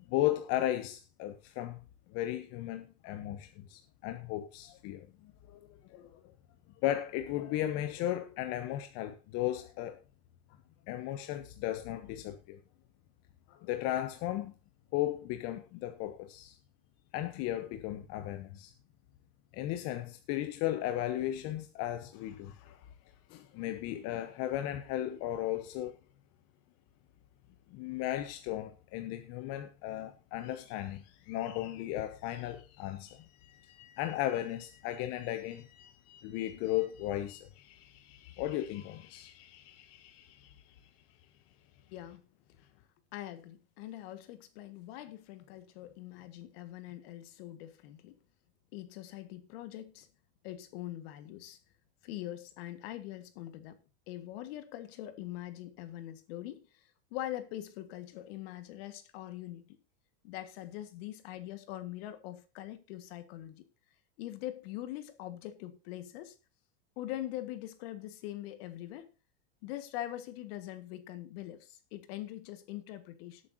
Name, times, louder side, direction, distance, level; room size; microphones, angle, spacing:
voice 1, 0.1-1.8 2.1-5.6 5.9-6.2 6.8-10.0 10.9-12.6 13.5-14.5 14.9-16.6 17.1-18.7 19.5-22.9 23.3-26.0 27.7-40.8, left 13 dB, 45° left, 1.0 m, -36 dB
voice 2, 41.9-42.3 43.1-48.2 48.7-50.1 50.4-51.6 52.0-53.8 54.1-56.8 57.1-59.8 60.2-63.6 64.2-66.4 67.0-69.1 69.6-73.4, left 14 dB, 60° left, 1.8 m, -43 dB
18.0 x 8.3 x 2.8 m
supercardioid pair, 150°, 34 cm